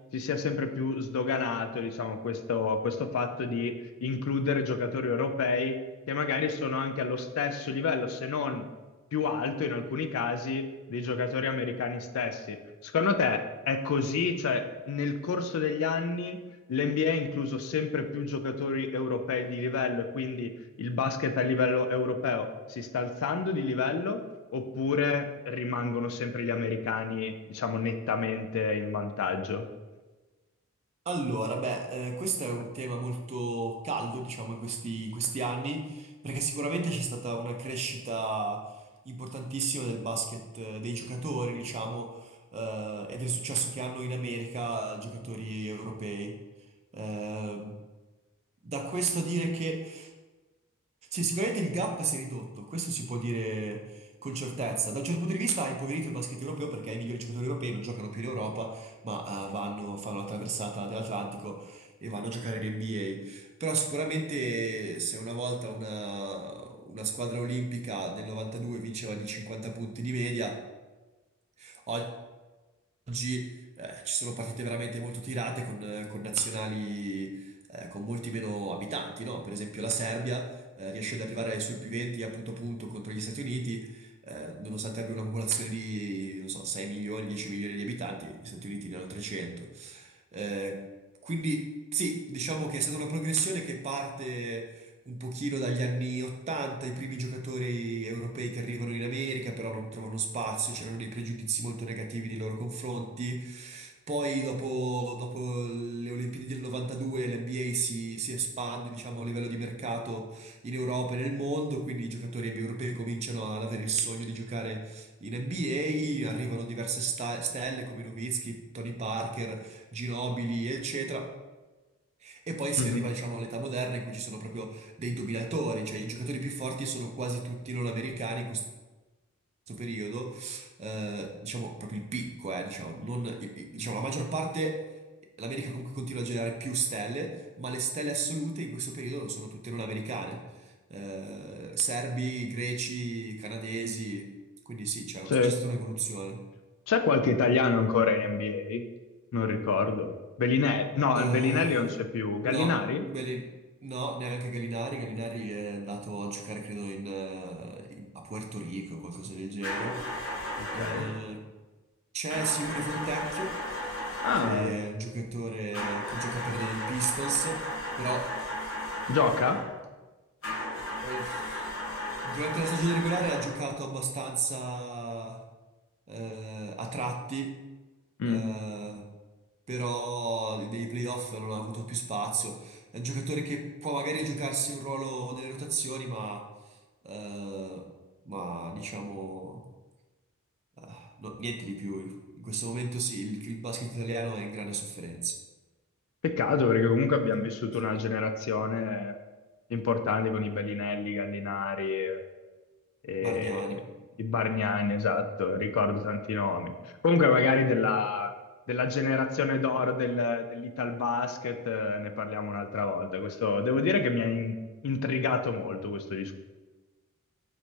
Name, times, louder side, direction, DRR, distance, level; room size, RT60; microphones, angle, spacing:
voice 1, 0.1-3.7 4.0-5.8 6.1-8.6 9.1-16.4 16.7-20.5 20.8-24.2 24.5-29.7 122.8-123.1 145.3-145.6 146.9-148.8 149.3-150.1 150.4-153.0 160.6-161.1 164.2-164.8 169.1-169.6 178.2-178.5 196.2-199.2 199.7-202.2 203.0-203.7 204.2-206.7 207.0-208.3 208.7-214.6 214.8-216.3, left 5 dB, 80° left, 8 dB, 0.4 m, -28 dB
voice 2, 31.1-38.6 39.1-46.3 46.9-47.7 48.6-50.1 51.1-70.6 71.6-72.1 73.1-73.5 73.8-90.8 91.2-121.3 122.2-128.6 129.7-134.8 135.4-140.4 140.9-144.3 144.7-146.4 151.1-151.8 152.4-152.7 153.1-153.4 153.8-160.5 160.7-161.4 162.1-163.5 164.4-167.6 168.0-168.3 171.0-171.7 172.2-175.4 176.1-177.5 178.2-179.0 179.7-186.4 187.0-187.8 188.3-189.6 190.8-195.3 203.2-203.8, right 3 dB, 30° right, 4 dB, 0.4 m, -34 dB
sound 1, 159.6-161.2 162.3-164.7 165.7-169.7 170.4-173.7, left 1 dB, 65° left, 1.1 m, -35 dB
3.1 x 2.8 x 4.4 m, 1.2 s
head